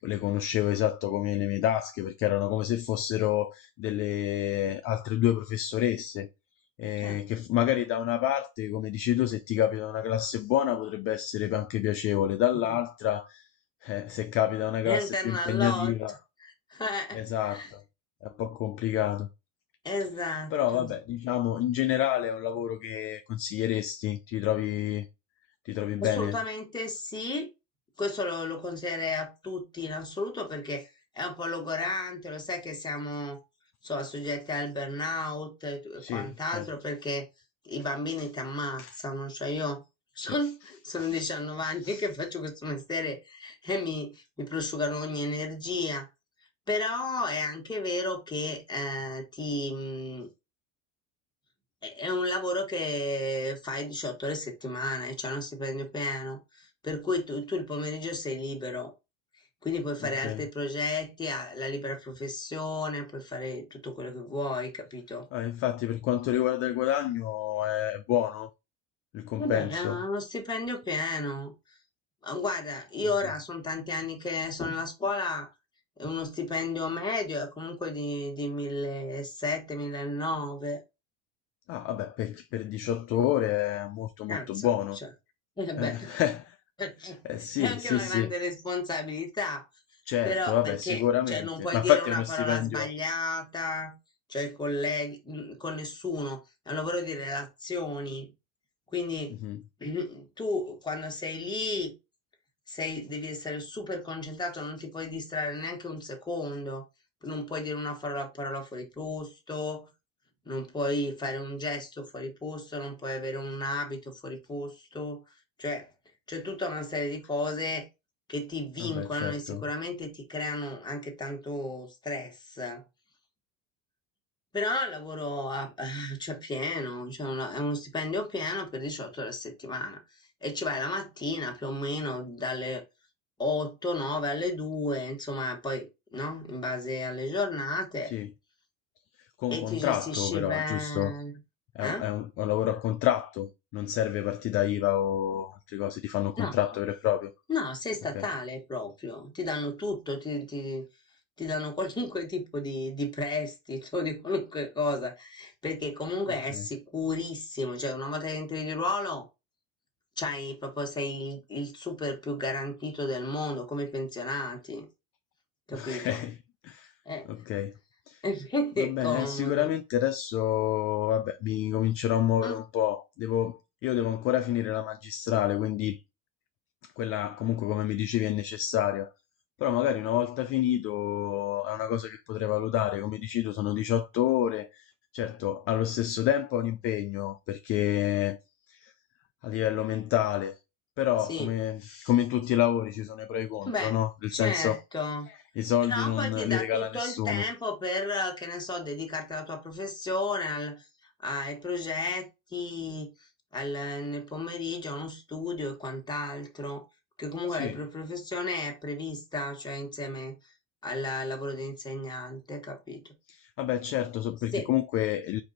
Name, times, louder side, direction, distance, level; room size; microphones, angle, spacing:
voice 1, 0.0-6.3 6.8-13.5 13.8-16.2 17.1-17.8 18.2-19.3 20.5-25.1 25.7-26.4 36.0-36.7 38.8-38.9 40.3-40.4 41.0-41.3 41.8-42.0 60.0-60.4 65.3-68.5 69.1-70.0 81.7-85.0 85.8-86.6 87.2-88.3 90.1-92.9 99.4-99.6 118.8-119.6 138.1-138.3 139.4-141.1 141.8-147.3 148.1-148.3 156.5-156.6 165.7-166.4 166.6-166.9 167.3-167.7 168.1-168.2 168.8-176.0 177.0-179.1 179.6-188.4 188.7-188.9 189.4-190.6 191.0-194.8 195.6-197.4 207.5-207.8 213.3-215.4, left 12 dB, 45° left, 0.4 m, -28 dB
voice 2, 14.8-15.9 16.4-17.7 19.8-20.9 26.0-27.5 28.0-33.4 33.8-37.2 37.6-39.8 40.2-46.1 46.7-50.3 51.8-58.9 59.6-65.2 69.4-71.5 72.2-75.5 76.0-80.8 84.3-84.7 85.6-86.2 86.8-87.2 87.6-89.6 90.2-91.0 91.3-94.0 94.3-98.3 98.9-99.4 99.8-101.9 102.7-106.8 107.2-109.9 110.5-115.2 115.6-115.9 116.3-117.9 118.3-122.8 124.5-130.0 130.4-132.8 133.4-135.9 136.1-138.1 139.5-141.3 141.8-142.1 146.4-146.6 147.5-150.8 151.4-159.2 160.2-164.9 165.7-166.2 167.0-167.3 168.2-169.7 172.4-172.6 191.3-191.5 193.6-194.0 194.3-195.3 195.9-200.9 201.2-203.1 203.5-206.8 207.2-210.4 210.8-213.0 214.5-214.7, left 2 dB, 15° left, 1.4 m, -33 dB
4.6 x 2.6 x 3.9 m
supercardioid pair, 120°, 33 cm